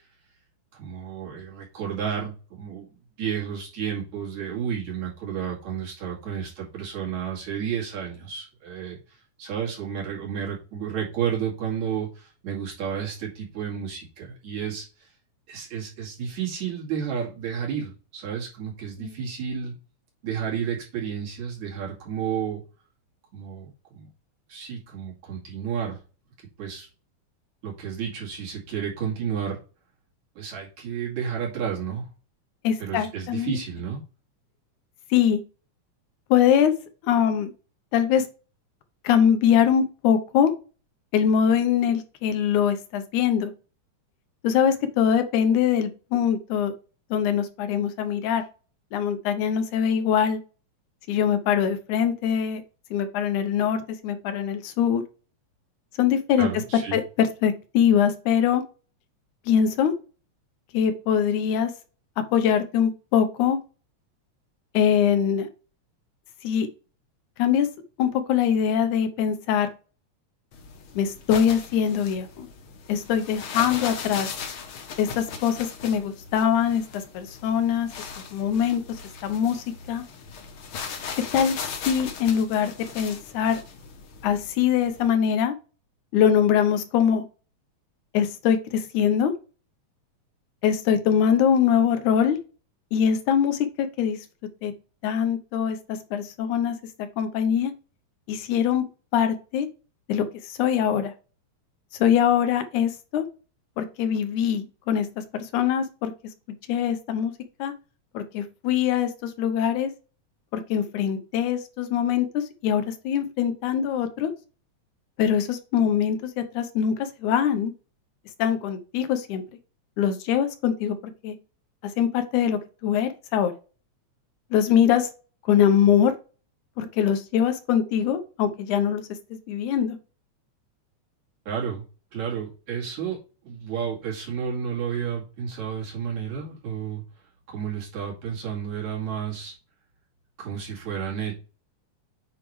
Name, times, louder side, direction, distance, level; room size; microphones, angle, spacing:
voice 1, 0.8-2.9 3.2-9.0 9.4-15.1 15.5-19.7 20.2-22.6 23.3-24.1 24.5-26.0 26.6-26.9 27.6-29.6 30.4-32.1 32.8-34.0 56.4-57.0 131.5-131.8 132.1-133.2 133.4-137.0 137.5-139.5 140.4-141.3, right 8 dB, 70° right, 3.7 m, -31 dB
voice 2, 32.6-33.6 35.1-35.4 36.3-36.7 37.0-37.5 37.9-38.2 39.0-40.5 41.1-43.5 44.4-46.7 47.1-48.4 48.9-50.4 51.1-52.6 52.9-55.0 56.0-56.5 56.9-58.6 59.5-59.9 60.7-61.7 62.3-63.6 64.7-65.5 66.4-66.7 67.4-67.7 68.0-69.7 71.0-72.5 72.9-74.3 75.0-77.9 78.3-78.8 79.2-80.0 81.1-81.6 81.9-83.6 84.2-85.5 86.1-87.2 88.1-89.3 90.6-92.4 92.9-94.2 94.6-94.7 95.0-96.8 97.2-97.7 98.3-98.9 99.1-99.7 100.1-101.1 102.0-103.3 103.8-105.1 105.3-106.1 106.7-107.3 107.6-107.7 108.1-109.9 110.5-114.3 115.2-117.7 118.4-119.4 120.0-121.4 122.0-123.5 124.5-125.1 125.5-126.1 126.8-129.0 129.3-130.0, left 8 dB, 85° left, 2.4 m, -23 dB
sound 1, 70.5-85.1, left 6 dB, 60° left, 1.5 m, -38 dB
8.3 x 4.8 x 3.2 m
omnidirectional pair, 3.4 m